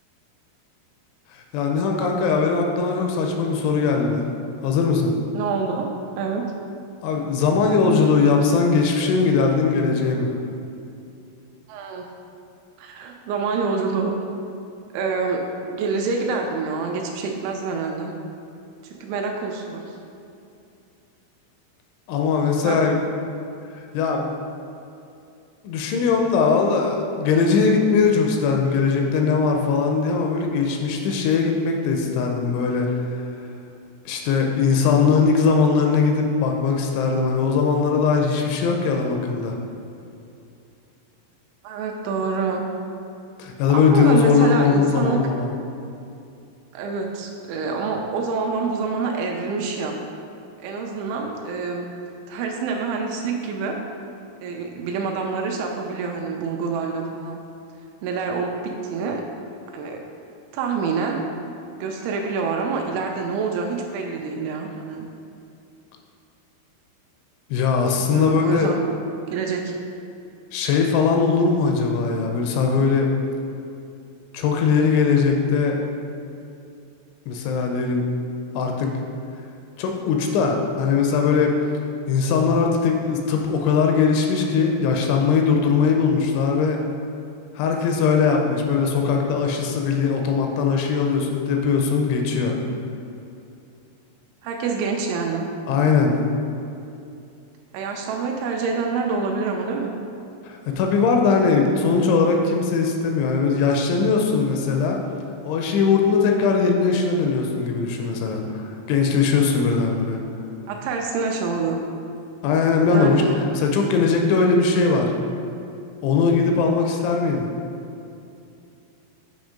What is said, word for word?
Ya Nihan kanka ya benim aklıma çok saçma bir soru geldi. Hazır mısın? Ne oldu? Evet. Abi zaman yolculuğu yapsan geçmişe mi giderdin geleceğe mi? Hmm. Zaman yolculuğu. Ee, geleceğe giderdim ya. Geçmişe gitmezdim herhalde. Çünkü merak konusu var. Ama Sen? mesela ya düşünüyorum da valla geleceğe gitmeyi de çok isterdim. Gelecekte ne var falan diye ama böyle geçmişte şeye gitmek de isterdim böyle. İşte insanlığın ilk zamanlarına gidip bakmak isterdim. Hani o zamanlara dair hiçbir şey yok ya adam akıllı. Evet doğru. Ya da böyle Ama dinozorların mesela olduğu falan insanlık falan. evet e, ama o zamandan bu zamana evrilmiş ya. En azından e, tersine mühendislik gibi e, bilim adamları şey yapabiliyor hani bulgularla falan. Neler olup bittiğini hani tahminen gösterebiliyorlar ama ileride ne olacağı hiç belli değil ya. Hani Ya aslında o böyle yüzden gelecek. şey falan olur mu acaba ya? Mesela böyle çok ileri gelecekte mesela diyelim artık çok uçta hani mesela böyle insanlar artık tek- tıp o kadar gelişmiş ki yaşlanmayı durdurmayı bulmuşlar ve herkes öyle yapmış. Böyle sokakta aşısı bildiğin otomattan aşıyı alıyorsun, yapıyorsun, geçiyor. Herkes genç yani. Aynen. Ya yaşlanmayı tercih edenler de olabilir ama değil mi? E tabii var da hani sonuç olarak kimse istemiyor. Yani böyle yaşlanıyorsun mesela. O aşıyı vurduğunda tekrar yirmi yaşına dönüyorsun gibi düşün mesela. Gençleşiyorsun birdenbire. Ha tersine şey oluyor. Aynen bir anlamış. Yani Mesela çok gelecekte öyle bir şey var. Onu gidip almak ister miydin?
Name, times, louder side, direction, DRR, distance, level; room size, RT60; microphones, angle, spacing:
voice 1, 1.3-4.3 4.6-5.1 7.0-10.3 22.1-23.0 23.9-24.4 25.6-32.9 33.2-33.3 34.1-39.6 43.4-45.5 67.5-68.7 70.5-73.1 74.3-75.7 77.3-78.0 78.6-78.9 79.8-81.5 82.1-86.8 87.5-92.5 95.7-96.1 100.4-105.0 105.4-110.2 112.4-115.1 116.0-117.5, left 5 dB, 80° left, 2 dB, 2.9 m, -20 dB
voice 2, 5.3-5.9 6.2-6.5 11.7-12.1 12.8-14.1 14.9-18.1 18.8-20.0 22.6-22.8 41.6-42.7 43.7-45.2 46.7-50.0 50.6-51.9 52.3-53.8 54.4-57.4 58.0-59.3 59.7-60.0 60.5-61.2 61.8-65.1 68.0-68.8 69.3-69.8 94.4-95.5 97.7-99.9 110.7-111.8 112.9-113.4, right 4 dB, 85° right, 2 dB, 2.7 m, -26 dB
8.7 x 3.1 x 5.0 m, 2.6 s
omnidirectional pair, 5.5 m